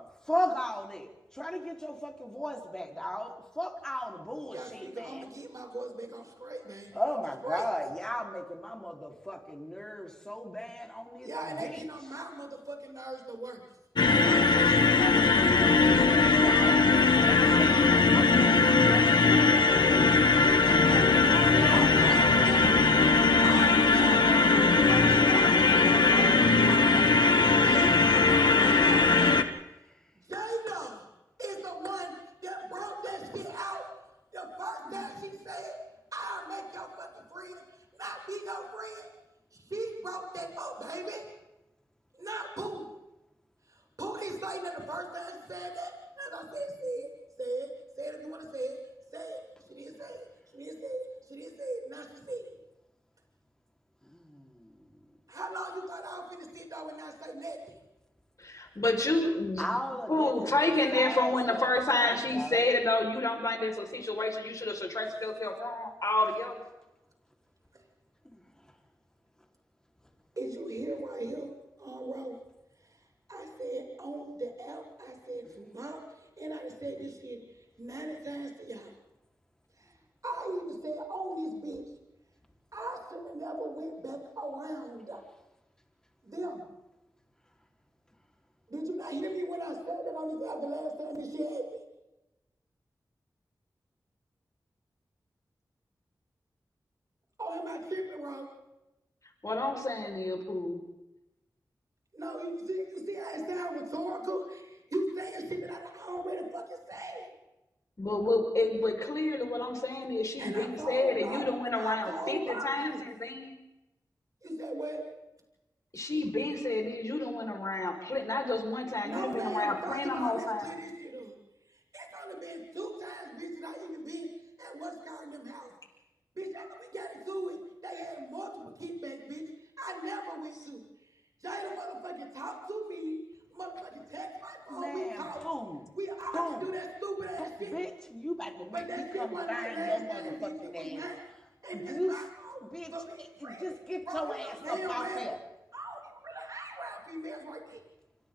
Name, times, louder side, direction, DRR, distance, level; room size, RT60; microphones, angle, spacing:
voice 1, 0.0-5.3 6.9-11.8 14.0-16.8 17.2-19.9 21.6-22.5 34.9-35.1 54.0-54.7 59.6-62.7 68.2-68.4 75.4-75.5 134.7-135.8 136.3-136.7 137.4-141.0 141.7-142.2 142.6-142.9 143.4-145.4, equal, 10° left, 1 dB, 4.5 m, -37 dB
voice 2, 4.5-6.9 7.4-7.7 11.2-13.6 20.6-24.5 24.9-29.4 30.2-31.0 31.4-33.8 34.3-35.8 36.1-37.6 37.9-39.1 39.5-41.2 42.1-42.9 43.7-47.1 47.4-47.7 48.0-48.8 49.1-49.4 49.7-50.3 50.5-52.5 55.3-57.6 67.7-67.8 70.4-71.5 71.8-72.4 73.3-79.0 79.8-79.9 80.2-81.8 82.7-85.2 86.2-86.6 88.7-91.6 97.4-98.5 102.1-107.3 110.4-111.4 111.7-113.0 114.4-115.0 119.0-121.3 121.7-124.3 124.6-125.7 126.3-130.8 131.4-133.2 133.5-135.4 135.9-137.8 138.7-141.2 141.6-142.6 142.9-143.6 144.0-145.3 145.7-147.8, right 1 dB, 50° right, 0 dB, 7.2 m, -39 dB
sound 1, 14.0-29.4, left 4 dB, 70° left, 1.5 m, -21 dB
voice 3, 58.4-59.6 60.1-66.6 99.4-100.8 108.0-113.5 115.9-120.7, left 2 dB, 45° left, 2 dB, 5.5 m, -30 dB
28.0 x 26.5 x 4.0 m, 0.97 s
cardioid pair, 40°, 8 cm